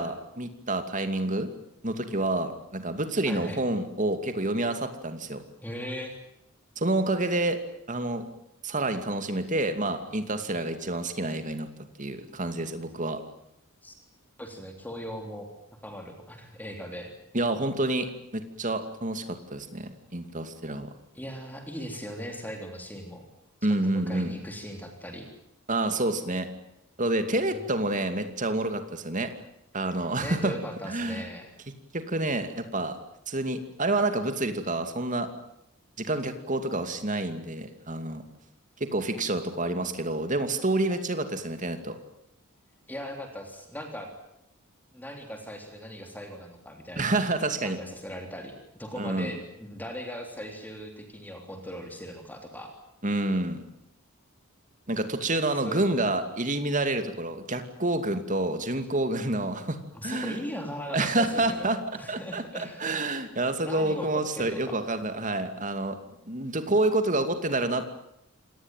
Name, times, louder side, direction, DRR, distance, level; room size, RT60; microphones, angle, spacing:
voice 1, 0.0-1.5 1.8-5.4 6.8-7.6 7.9-8.3 8.6-11.7 12.0-13.2 17.3-18.1 18.3-20.9 23.6-24.3 25.7-26.5 27.0-29.3 29.7-30.5 30.8-31.2 31.9-33.0 33.3-35.3 36.0-38.2 38.8-42.0 47.0-47.8 49.0-49.3 53.0-53.6 54.9-59.8 60.0-60.4 60.9-61.8 62.1-66.0 66.3-67.9, right 2 dB, 35° right, 8 dB, 2.5 m, -28 dB
voice 2, 3.3-3.6 5.6-6.1 13.8-14.0 14.4-15.5 15.8-17.1 21.1-23.3 23.7-25.3 30.2-31.5 42.9-44.1 44.9-47.2 47.6-52.7 55.6-55.8 59.9-63.1 63.6-64.8, equal, 10° left, 4 dB, 3.5 m, -39 dB
27.5 x 19.0 x 9.2 m, 0.80 s
head